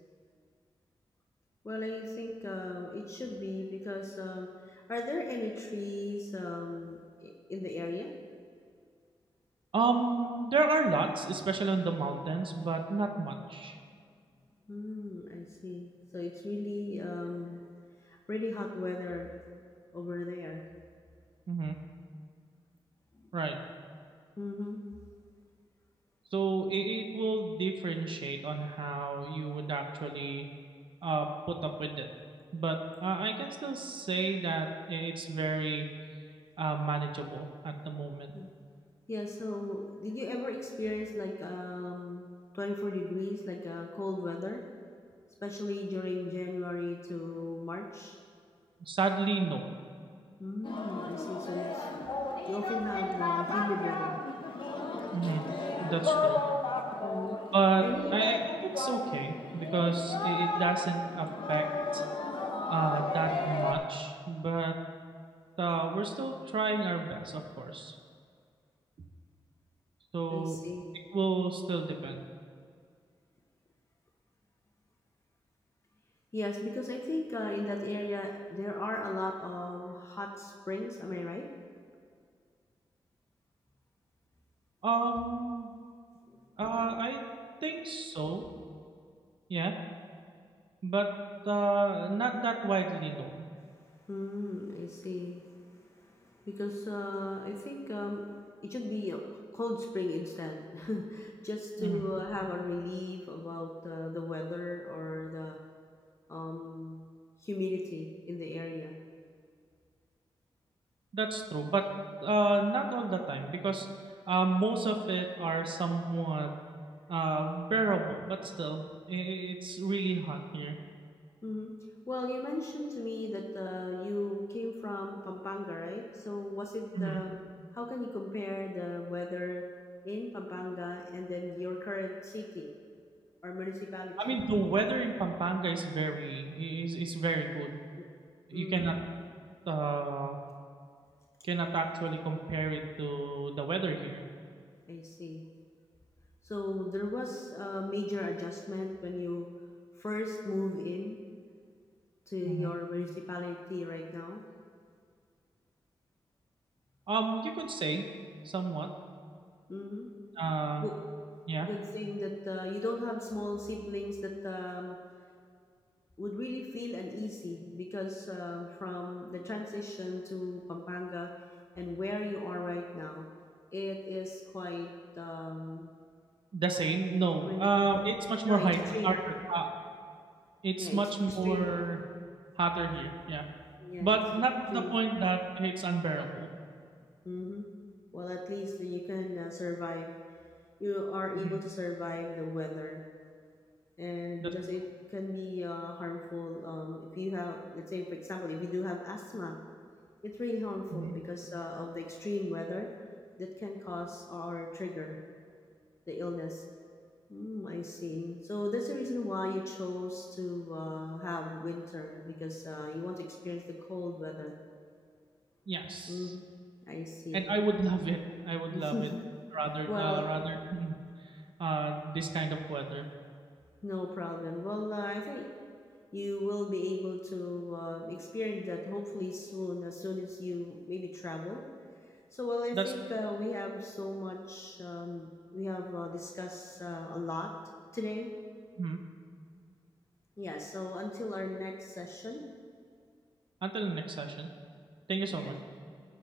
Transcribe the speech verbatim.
Well, I think um, it should be because um, are there any trees um, i- in the area? Um, there are lots, especially on the mountains, but not much. Hmm, I see. So it's really um, really hot weather over there. Mm-hmm. Right. Mm-hmm. So it, it will differentiate on how you would actually uh, put up with it. But uh, I can still say that it's very uh, manageable at the moment. Yeah. So did you ever experience like um twenty-four degrees, like uh, cold weather, especially during January to March? Sadly, no. Mm, I see. So it's you often have uh, humid weather. Hmm. That's true. Mm. But I, I think it's okay because it, it doesn't affect uh, that much. But uh, we're still trying our best, of course. I So see. it will still depend. Yes, because I think uh, in that area there are a lot of hot springs. Am I right? Um, uh, I think so. Yeah, but uh, not that widely known. Hmm, I see. Because uh, I think um, it should be a cold spring instead, just Mhm. to uh, have a relief about uh, the weather or the um, humidity in the area. That's true, but uh, not all the time because uh, most of it are somewhat uh, bearable. But still, i- it's really hot here. Hmm. Well, you mentioned to me that uh, you came from Pampanga, right? So was it? Mhm. Uh, how can you compare the weather in Pampanga and then your current city or I municipality? mean, the weather in Pampanga is very is is very good. You cannot Mm-hmm. uh, cannot actually compare it to the weather here. I see. So there was a major adjustment when you first move in to Mhm. your municipality right now. Um, you could say somewhat. Mm-hmm. Uh, Good, yeah. good thing that uh, you don't have small siblings that um, would really feel uneasy because uh, from the transition to Pampanga and where you are right now, it is quite um, The same? No. really Uh, it's much no more hard, extreme. harder. Uh, Yeah, it's it's much extreme. more hotter here. Yeah, Yeah, but it's not to the extreme. point that it's unbearable. Mm-hmm. Well, at least you can uh, survive. You are Mhm. able to survive the weather, and That's because it can be uh, harmful. Um, if you have, let's say, for example, if you do have asthma, it's really harmful mhm. because uh, of the extreme weather that can cause or trigger the illness. Mm, I see. So that's the reason why you chose to uh, have winter because uh, you want to experience the cold weather. Yes, Mm, I and see. I would love it. I would love it rather uh, Well, rather than uh, this kind of weather. no problem. Well, uh, I think you will be able to uh, experience that hopefully soon, as soon as you maybe travel. So, well, I That's think uh, we have so much, um, we have uh, discussed uh, a lot today. mhm. Yeah, so until our next session. Until the next session. Thank you so Yeah. much.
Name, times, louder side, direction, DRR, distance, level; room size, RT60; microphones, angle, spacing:
voice 1, 1.6-8.1 14.7-17.6 18.0-19.3 19.9-20.6 23.1-23.2 24.4-24.8 38.3-38.5 39.1-42.3 42.5-44.6 45.4-48.2 50.4-52.1 52.5-54.2 57.0-57.4 57.8-58.1 70.3-70.8 76.3-81.5 86.3-86.5 86.9-87.0 94.1-98.3 98.7-99.2 99.5-105.6 106.3-107.0 107.4-108.9 121.4-121.7 122.1-127.4 127.7-129.6 130.0-132.7 133.4-134.3 138.0-138.1 138.5-138.9 144.9-145.4 146.4-149.5 150.0-151.2 152.3-154.4 159.7-160.1 160.8-160.9 161.6-165.0 166.2-171.3 171.7-173.2 173.7-174.9 175.1-175.9 177.4-177.7 178.5-179.2 180.8-181.0 181.3-181.7 183.8-184.2 184.7-185.0 187.2-187.6 188.1-190.1 190.8-193.1 194.0-199.6 200.2-202.9 203.4-205.2 206.1-206.6 207.3-213.6 213.9-214.5 216.1-216.4 216.9-217.5 218.7-219.2 219.9-220.2 223.8-225.5 226.1-231.6 232.1-237.5 237.9-238.3 240.4-242.4 245.3-245.5, left 2 dB, 30° left, 1 dB, 1.0 m, -37 dB
voice 2, 9.7-13.8 21.5-21.8 23.3-23.6 26.3-30.5 31.0-32.1 32.5-35.9 36.6-38.3 48.8-49.7 55.1-55.5 55.8-56.4 57.5-62.0 62.7-64.7 65.6-68.0 70.1-70.6 71.1-72.2 84.8-85.7 86.6-87.2 87.6-88.4 89.5-89.7 90.8-91.1 91.4-93.5 101.8-102.1 111.1-111.9 112.2-113.9 114.3-116.5 117.1-120.8 127.0-127.2 134.2-137.8 138.5-139.0 139.7-140.4 141.4-144.2 152.4-152.7 157.1-158.0 158.4-158.9 160.4-160.9 161.5-161.7 176.5-178.8 179.0-179.2 179.5-179.7 180.6-182.0 182.6-183.5 184.0-186.5 191.4-191.6 194.4-194.5 200.9-201.1 215.7-216.3 217.3-219.1 219.5-221.0 221.2-221.3 221.6-223.1 232.7-232.9 238.8-239.0 243.6-244.5 245.1-245.6, right 3 dB, 60° right, 5 dB, 1.0 m, -31 dB
Singing, 50.6-63.7, left 3 dB, 60° left, 1.3 m, -34 dB
15.0 x 8.2 x 4.4 m, 2.2 s
wide cardioid pair, 90°, 10 cm